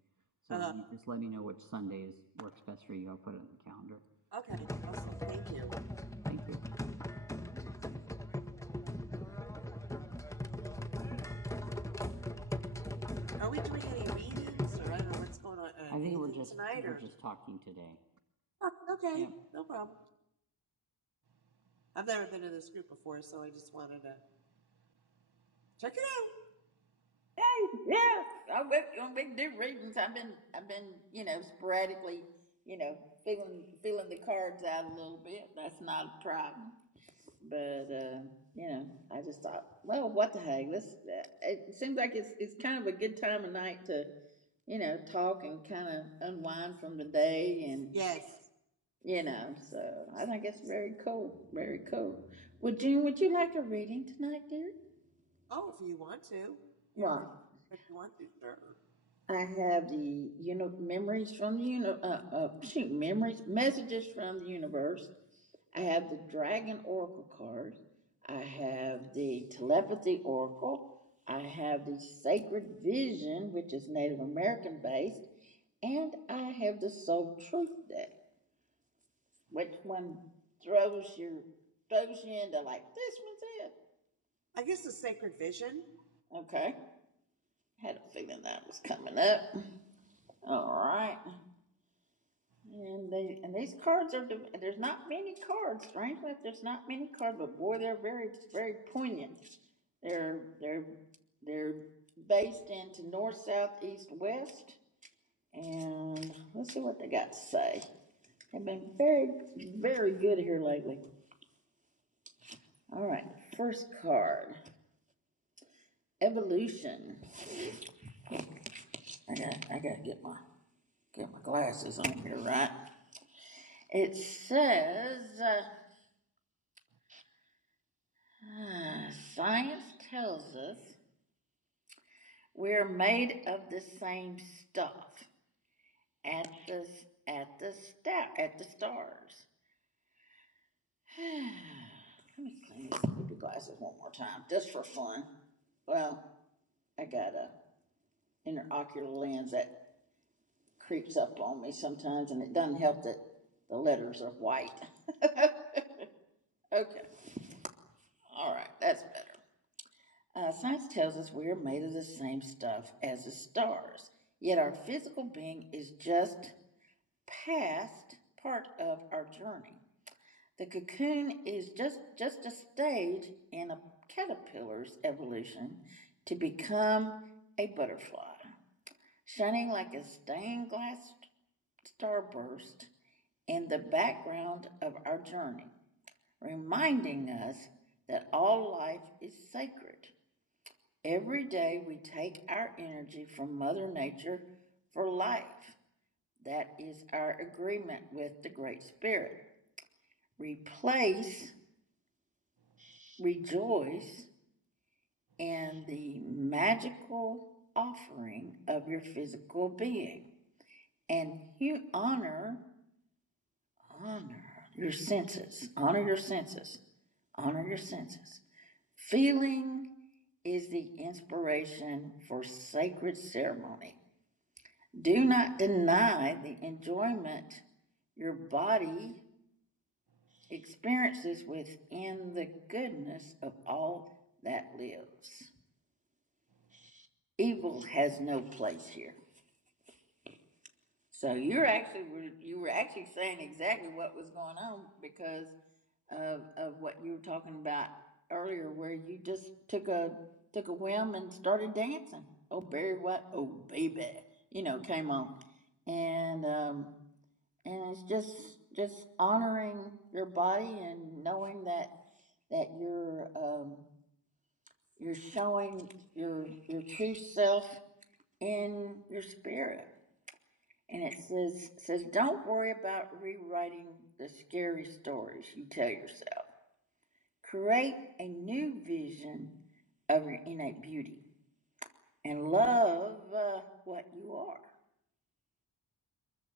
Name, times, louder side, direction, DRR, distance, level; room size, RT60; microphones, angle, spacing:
voice 1, 0.4-4.0 4.5-4.6 6.3-6.6 15.9-18.0 19.1-19.3, right 4 dB, 45° right, 7 dB, 1.7 m, -43 dB
voice 2, 4.3-5.7 13.4-17.0 18.6-19.3 19.5-20.0 21.9-24.2 25.8-26.3 47.9-48.2 55.5-56.6 57.0-57.2 57.9-58.7 84.5-85.8, right 6 dB, 65° right, 10 dB, 1.6 m, -40 dB
sound 1, 4.5-15.4, left 1 dB, 5° left, 1.9 m, -40 dB
voice 3, 27.4-32.2 32.7-33.0 33.3-36.7 37.4-44.1 44.7-47.9 49.0-54.7 57.0-57.2 59.3-65.1 65.7-67.7 68.2-70.8 71.3-75.1 75.8-78.1 79.5-80.2 80.6-81.4 81.9-83.7 86.3-86.7 87.8-89.7 90.4-91.4 92.6-99.6 100.0-100.9 101.4-101.8 102.2-104.6 105.5-107.9 108.5-111.0 112.4-112.6 112.9-113.2 113.5-114.6 116.2-118.5 118.7-120.4 121.1-122.7 123.3-125.7 127.1-127.2 128.4-130.8 132.2-135.3 136.2-139.4 141.1-145.3 145.9-146.2 147.0-147.5 148.5-149.7 150.8-153.2 153.7-154.9 155.2-156.1 156.7-157.7 158.3-159.2 160.3-164.1 164.4-166.5 167.3-167.9 168.4-169.6 170.6-173.2 173.5-173.8 174.1-177.1 177.6-178.6 179.3-181.1 182.0-182.9 183.5-185.7 186.4-187.7 188.1-189.9 191.0-194.4 195.0-195.7 196.4-199.3 200.4-201.5 202.8-204.3 205.4-207.4 207.8-210.2 210.7-210.8 211.1-212.6 213.9-216.8 217.4-218.4 219.0-219.8 220.4-223.9 224.9-227.6 228.2-229.1 230.5-234.0 234.4-235.5 236.7-237.1 237.4-239.1 240.3-240.4 241.1-245.5 246.1-247.9 248.3-249.4 249.7-250.2 250.5-252.2 252.5-254.2 254.5-255.3 255.9-256.9 257.6-261.9 262.5-263.8 265.0-265.9 266.2-267.8 268.4-269.8 270.9-276.4 277.4-277.9 278.2-279.5 280.1-281.2 282.2-284.6, right 2 dB, 15° right, 5 dB, 3.7 m, -35 dB
27.0 x 23.5 x 9.2 m, 0.76 s
wide cardioid pair, 75°, 43 cm